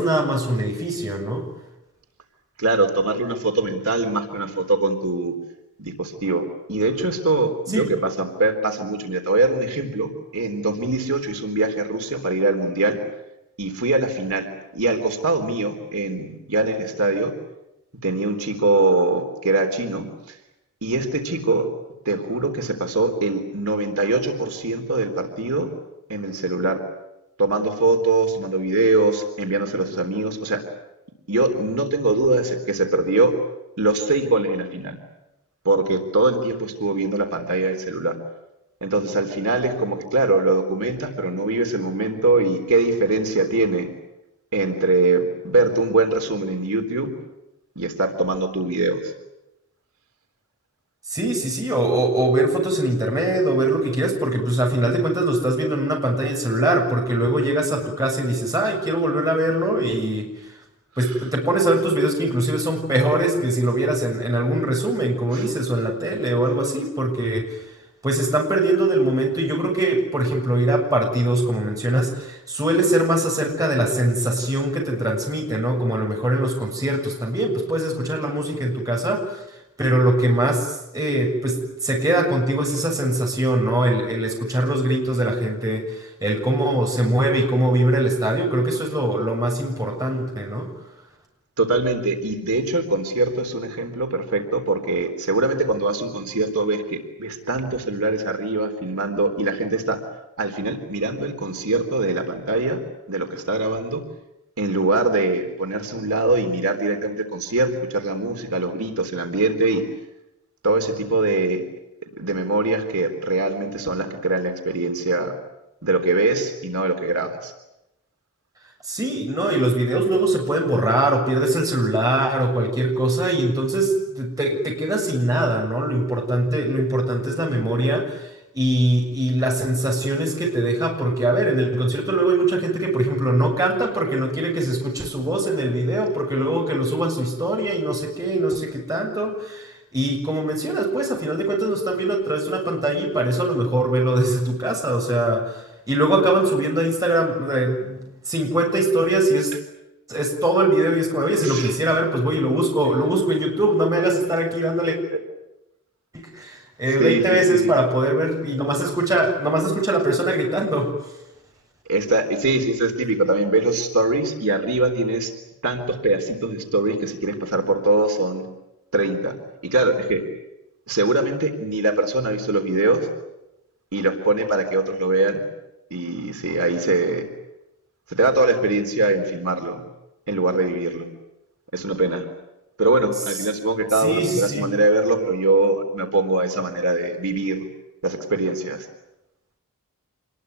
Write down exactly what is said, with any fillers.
nada más un edificio, ¿no? Claro, tomarle una foto mental más que una foto con tu dispositivo. Y de hecho esto creo que Sí, pasa, pasa mucho. Mira, te voy a dar un ejemplo. En dos mil dieciocho hice un viaje a Rusia para ir al Mundial y fui a la final. Y al costado mío, en, ya en el estadio, tenía un chico que era chino. Y este chico, te juro que se pasó el noventa y ocho por ciento del partido en el celular, tomando fotos, tomando videos, enviándoselos a sus amigos. O sea, yo no tengo duda de se- que se perdió los seis goles en la final, porque todo el tiempo estuvo viendo la pantalla del celular. Entonces al final es como que, claro, lo documentas, pero no vives el momento y qué diferencia tiene entre verte un buen resumen en YouTube y estar tomando tus videos. sí, sí, sí, o, o- o ver fotos en internet, o ver lo que quieras, porque pues al final de cuentas lo estás viendo en una pantalla de celular, porque luego llegas a tu casa y dices, ay, quiero volver a verlo, y pues te pones a ver tus videos que inclusive son peores que si lo vieras en, en algún resumen, como dices, o en la tele o algo así, porque pues se están perdiendo del momento y yo creo que, por ejemplo, ir a partidos, como mencionas, suele ser más acerca de la sensación que te transmite, ¿no? Como a lo mejor en los conciertos también, pues puedes escuchar la música en tu casa, pero lo que más eh, pues, se queda contigo es esa sensación, ¿no? El, el escuchar los gritos de la gente, el cómo se mueve y cómo vibra el estadio, creo que eso es lo, lo más importante, ¿no? Totalmente, y de hecho el concierto es un ejemplo perfecto porque seguramente cuando vas a un concierto ves que ves tantos celulares arriba filmando y la gente está al final mirando el concierto de la pantalla de lo que está grabando en lugar de ponerse a un lado y mirar directamente el concierto, escuchar la música, los gritos, el ambiente y todo ese tipo de, de memorias que realmente son las que crean la experiencia de lo que ves y no de lo que grabas. Sí, no, y los videos luego se pueden borrar o pierdes el celular o cualquier cosa y entonces te, te- te quedas sin nada, ¿no? Lo importante, lo importante es la memoria y, y las sensaciones que te deja, porque a ver, en el concierto luego hay mucha gente que, por ejemplo, no canta porque no quiere que se escuche su voz en el video, porque luego que lo suba a su historia y no sé qué y no sé qué tanto. Y como mencionas, pues a final de cuentas lo están viendo a través de una pantalla y para eso a lo mejor verlo desde tu casa, o sea, y luego acaban subiendo a Instagram eh, cincuenta historias y es, es todo el video y es como, oye, si lo quisiera ver, pues voy y lo busco, lo busco en YouTube, no me hagas estar aquí dándole eh, Sí, veinte sí, veces para sí. poder ver y nomás se escucha, nomás se escucha a la persona gritando. Esta, sí, sí, eso es típico. También ves los stories y arriba tienes tantos pedacitos de stories que si quieres pasar por todos son treinta. Y claro, es que seguramente ni la persona ha visto los videos y los pone para que otros lo vean. Y sí, ahí se, se te va toda la experiencia en filmarlo en lugar de vivirlo. Es una pena. Pero bueno, al final supongo que cada uno Sí, sí, tendrá su manera de sí. verlo, pero yo me opongo a esa manera de vivir las experiencias.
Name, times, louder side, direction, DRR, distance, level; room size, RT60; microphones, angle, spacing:
voice 1, 0.0-1.5 7.7-7.9 51.1-60.3 61.0-67.6 68.0-79.4 79.8-90.7 118.8-149.6 150.1-155.0 156.1-160.9 184.0-184.7, right 1 dB, 15° right, 1 dB, 7.1 m, -22 dB
voice 2, 2.6-5.3 5.8-13.0 13.6-17.3 18.0-20.1 20.8-21.7 22.1-25.7 26.1-26.8 27.4-30.6 31.3-33.3 33.8-35.0 35.6-38.1 38.8-43.9 44.5-47.1 47.8-49.1 65.3-65.5 91.6-100.0 100.4-102.8 103.1-104.0 104.6-109.8 110.6-111.6 112.2-115.3 115.8-117.5 151.4-151.7 155.1-155.2 157.0-157.7 161.9-165.3 165.6-168.4 168.9-169.3 169.6-170.2 170.9-173.1 173.9-175.4 175.9-177.3 178.1-179.8 180.3-181.1 181.7-182.2 182.8-187.7 188.0-188.9, right 2 dB, 80° right, 5 dB, 3.7 m, -22 dB
27.5 x 22.0 x 9.7 m, 0.91 s
head